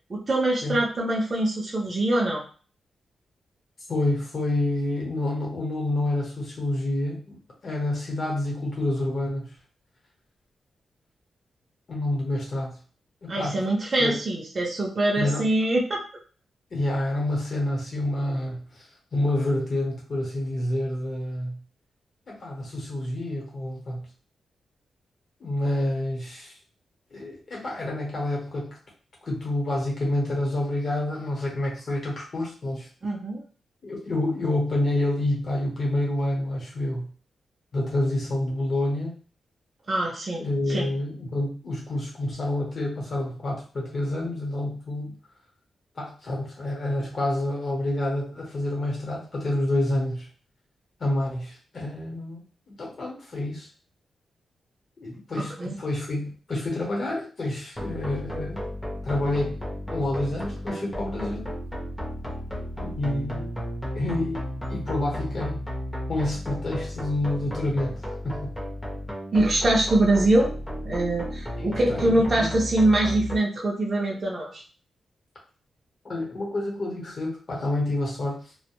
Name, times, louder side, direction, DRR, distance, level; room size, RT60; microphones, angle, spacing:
voice 1, 0.1-2.4 13.3-16.0 33.0-33.4 39.9-40.9 55.4-55.8 69.3-70.5 70.8-74.6, right 1 dB, 30° right, -3 dB, 0.4 m, -24 dB
voice 2, 3.9-7.4 7.6-9.5 11.9-12.8 13.2-13.6 14.0-14.2 15.2-15.5 16.7-18.8 19.1-21.6 22.3-24.1 25.4-26.6 27.1-28.8 29.2-32.9 33.8-37.1 37.7-39.1 40.4-45.1 46.0-50.3 51.0-53.7 55.0-58.7 59.0-59.6 59.9-61.5 62.8-63.5 63.9-65.6 66.1-68.5 71.6-72.5 76.0-78.5, left 1 dB, 40° left, -2 dB, 0.9 m, -28 dB
sound 1, 57.8-73.4, equal, 10° left, 0.6 m, -33 dB
2.4 x 2.1 x 2.9 m, 0.39 s
wide cardioid pair, 165°, 0 cm